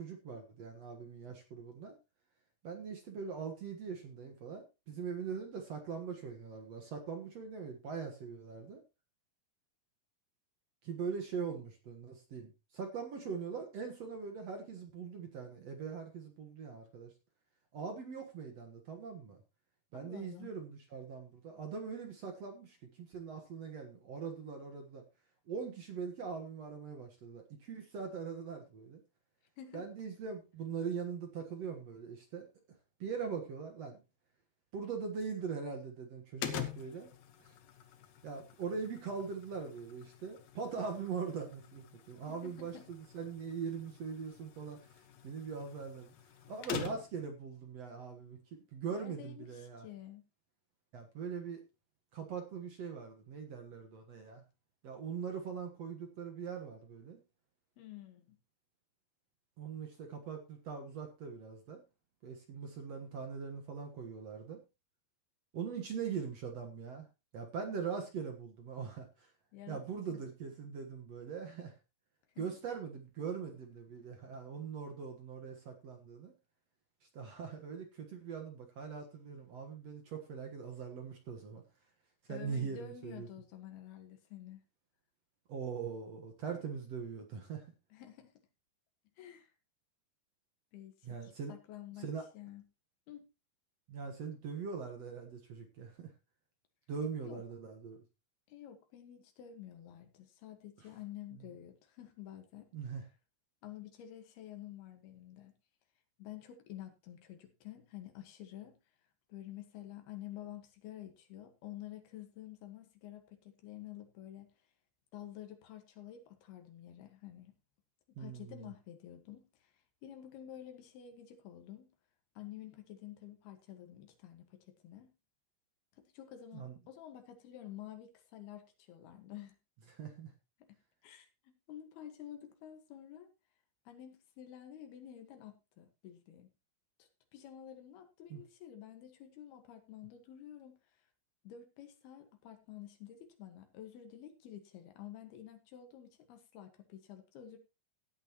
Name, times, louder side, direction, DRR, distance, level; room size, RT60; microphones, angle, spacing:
voice 1, 0.0-2.0 2.6-8.8 10.8-17.1 17.7-19.4 19.9-25.0 25.5-29.0 29.7-32.5 33.0-34.0 34.7-37.1 37.4-37.5 38.2-46.1 46.5-48.4 48.7-49.9 50.9-51.6 52.1-54.4 54.8-57.2 59.6-61.8 62.2-64.6 65.5-67.1 67.3-69.3 69.7-71.7 72.4-76.3 77.1-81.6 82.3-83.3 85.5-87.7 91.0-91.5 92.0-92.2 93.9-96.1 96.9-98.0 102.7-103.0 118.2-118.7 126.5-126.7 129.9-130.3 138.3-138.4, right 6 dB, 55° right, 4 dB, 2.1 m, -42 dB
voice 2, 19.9-20.5 29.6-29.9 42.3-42.9 48.9-50.2 57.8-58.4 69.5-70.2 72.4-72.6 82.3-84.6 87.9-88.3 89.2-89.5 90.7-92.1 92.3-92.6 93.1-93.3 97.2-97.4 98.5-102.7 103.6-105.5 106.2-108.8 109.3-114.5 115.1-117.5 118.2-119.7 120.0-121.9 122.4-124.6 124.8-125.1 126.0-129.6 130.6-133.3 133.9-136.5 137.0-140.8 141.4-147.6, left 11 dB, 85° left, 6 dB, 3.6 m, -50 dB
sound 1, 36.4-47.3, left 8 dB, 60° left, 2.0 m, -46 dB
17.5 x 8.8 x 3.0 m, 0.27 s
omnidirectional pair, 4.3 m